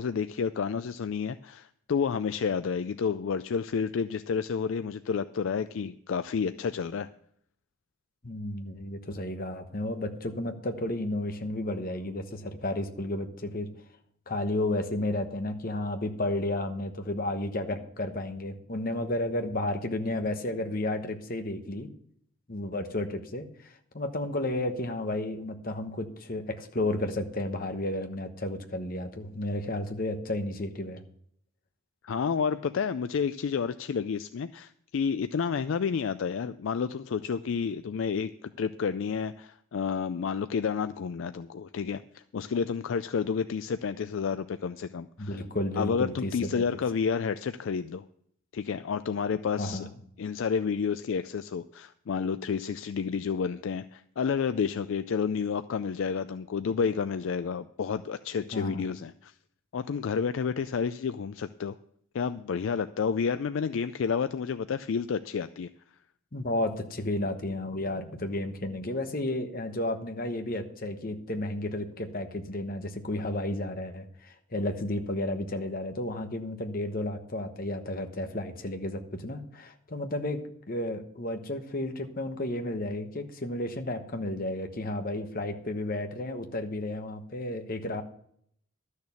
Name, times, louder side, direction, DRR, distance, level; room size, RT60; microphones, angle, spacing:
voice 1, 0.0-7.1 32.0-42.0 42.3-45.4 45.8-48.0 48.5-49.8 50.2-59.3 59.7-61.7 62.1-65.7, left 6 dB, 60° left, 11 dB, 0.3 m, -30 dB
voice 2, 8.2-13.7 14.3-21.9 22.5-31.0 45.2-46.6 49.6-49.9 58.5-58.9 66.3-88.0, left 1 dB, 40° left, 6 dB, 1.1 m, -32 dB
12.5 x 6.5 x 7.0 m, 0.68 s
head